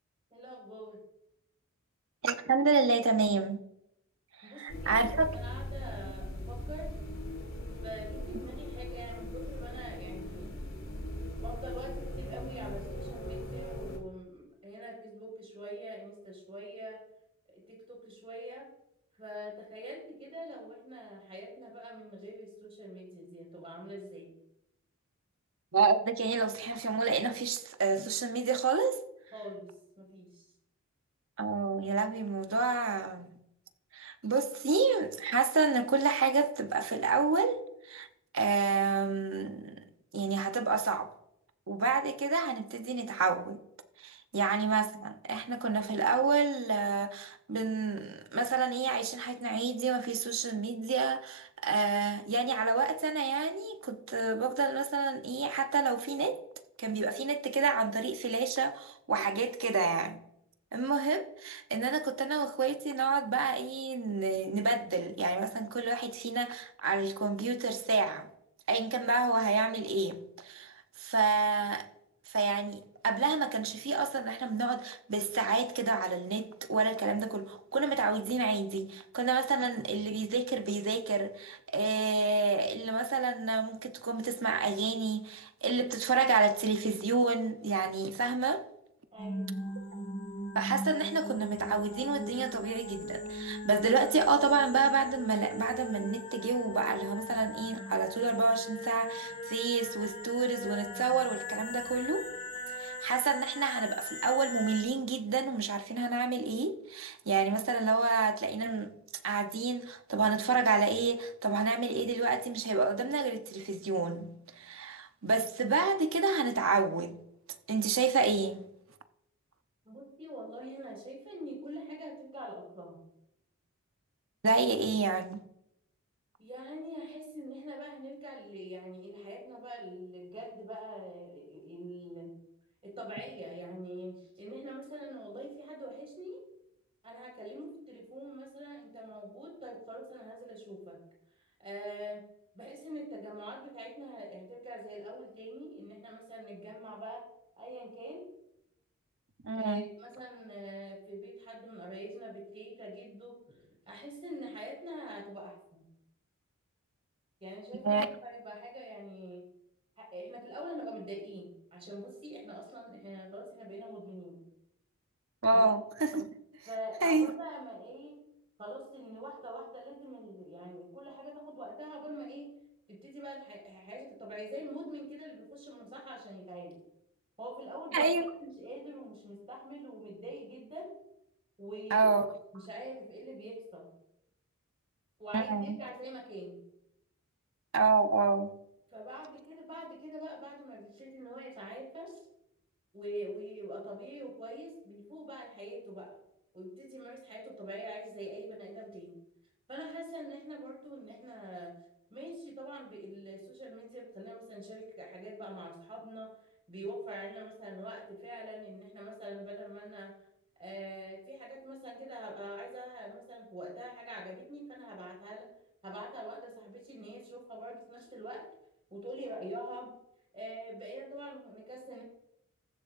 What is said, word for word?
ايه الاخبار؟ الحمد لله تمام. بصي، عارفة. انا قاعده بفكر، فجه في دماغي حاجه، يعني من كتر ما انا يعني بفضل وقت كتير قوي على السوشيال ميديا، وهنا فيسبوك شويه، انستا شويه، تيك توك شويه. فتخيلت كده لو احنا حياتنا بقى من غير السوشيال ميديا دي هتبقى عامله ازاي. قصدك يعني لو صحينا في يوم لقينا مفيش آه، سوشيال ميديا خالص؟ خالص مفيش. اه يا لهوي الموضوع. بصي، حاسة ان كل حاجة بتبقى في الأول آم، يعني هتبقى صعبة، وبعد كده هنبتدي نتعود. يعني مثلا احنا كنا في الاول آه، بن مثلا ايه عايشين حياتنا عادي ما في سوشيال ميديا. آه يعني على وقت انا يعني كنت بفضل مثلا ايه حتى لو في نت كان بيبقى في نت كده عن طريق فلاشة وحاجات كده يعني. المهم ان انا كنت انا واخواتي نقعد بقى ايه ن- نبدل، يعني مثلا كل واحد فينا على الكمبيوتر ساعة، ايا كان بقى هو هيعمل ايه. ف فيعني قبلها ما كانش فيه اصلا ان احنا بنقعد بالساعات كده على النت ولا الكلام ده كله، كنا متعودين عادي. كنا مثلا اللي بيذاكر بيذاكر، آه اللي مثلا ممكن تكون بتسمع اغاني، اللي بتتفرج على التلفزيون، يعني فاهمة. ايوه. فحاسه ان احنا كنا متعودين والدنيا طبيعي جدا. بس دلوقتي اه طبعا بقى بعد ما بعد ما النت جه وبقى اللي هو مثلا ايه على طول اربعة وعشرين ساعه فيس وستوريز ونتصور والكلام ده كله، حاسه ان احنا هنبقى في الاول مملين جدا ومش عارفين هنعمل ايه. يعني مثلا لو هتلاقينا م- قاعدين، طب هنتفرج على ايه، طب هنعمل ايه دلوقتي، مش هيبقى قدامنا غير التلفزيون. بس بعد كده هنتعود. انت شايفه ايه؟ بصي والله انا شايفه ان كل حاجه هترجع لاصلها. زي ايه يعني؟ يعني هحس ان احنا بقى هنرجع ل- يعني لحياتنا بقى اللي بجد بقى، ال- الطبيعية. يعني ان احنا مثلا والله في حد وحشني، انا هكلمه في التليفون مثلا، انت موجود؟ طيب خلاص انا هنزل اشوفك. أه. بحس ان التجمعات بتاعتنا ه- هترجع زي الاول تاني، ان احنا مثلا نتجمع بقى ايا كان. آه، امم. مثلا آه، في بيت حد من قرايبنا، بالتيتا جده. احس ان حياتنا هتبقى احسن. يعني شايفة ان هو هيبقى حاجة يعني. ح- احنا في الاول هنبقى متضايقين، عشان بصي احنا اصلا احنا خلاص احنا بقينا مدمنين. تمام. اه. فعقبال ايوه. بقى ما ايه، خلاص ان واحدة واحدة لازم ال... يعني كل حاجة تاخد وقتها، عقبال ما ايه تبتدي بقى الح... حياتك الطبيعية، زي المدمن كده اللي بيخش مصحة عشان يتعالج. هو في الاول بيبقى ايوه. مش قادر ومش مستحمل ومتضايق جدا، اه. ومش عارف ايه اللي بيحصل، وعايز أمم. يرجع زي ما كان. اه. اه. فبعد كده بعد كده بقى بعد ما بيبتدي ان هو يتعافى و- ويبقى طبيعي وكويس، بيفوق بقى لحياته بقى، ويبتدي يمارس حياته الطبيعية عادي زي أي بني آدم تاني. فأنا حاسة إن إحنا برضو إن إحنا ماشي طبعا بالسوشيال ميديا بتخلينا مثلا نشارك حاجات بقى مع أصحابنا، بيوفر علينا مثلا وقت فعلا، إن إحنا مثلا بدل ما أنا آه في حاجات مثلا كده هبقى عايزة مثلا في وقتها حاجة عجبتني، فأنا هبعتها لها، هبعتها لواحدة صاحبتي إن هي تشوفها برضو في نفس الوقت وتقولي رأيها. آه بقينا طبعا نكسل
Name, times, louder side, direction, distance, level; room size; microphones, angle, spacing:
voice 1, 0.3-1.0 4.4-5.1 5.3-6.9 7.8-10.5 11.4-17.0 17.5-18.7 19.2-24.3 29.3-30.5 89.1-89.5 119.8-123.0 126.4-132.4 132.8-136.4 137.0-141.0 141.6-142.3 142.5-147.3 147.6-148.3 149.5-155.9 157.4-159.4 160.0-164.4 165.5-165.7 166.7-168.2 168.6-172.5 172.9-176.8 177.4-180.9 181.6-182.1 182.5-183.9 185.2-186.6 188.9-192.2 192.9-196.2 196.5-199.2 199.7-201.8 202.1-206.3 206.7-210.1 210.6-215.5 215.8-218.5 218.9-219.9 220.3-222.0, right 1 dB, 25° right, 5.4 m, -44 dB
voice 2, 2.2-3.6 4.4-5.3 25.7-29.0 31.4-33.4 33.9-38.1 38.3-39.8 40.1-41.1 41.7-43.6 44.0-56.4 56.8-60.2 60.7-68.3 68.7-71.8 72.3-88.6 90.5-102.3 102.7-108.9 109.2-114.3 114.6-117.2 117.7-118.7 124.4-125.4 149.4-149.8 157.8-158.1 165.4-166.3 167.0-167.3 177.9-178.3 181.9-182.3 185.3-185.8 187.7-188.5, right 4 dB, 70° right, 1.0 m, -29 dB
sound 1, 4.7-14.0, left 1 dB, 65° left, 3.1 m, -40 dB
sound 2, 89.2-104.8, left 1 dB, 35° left, 1.6 m, -40 dB
15.0 x 11.5 x 2.7 m
head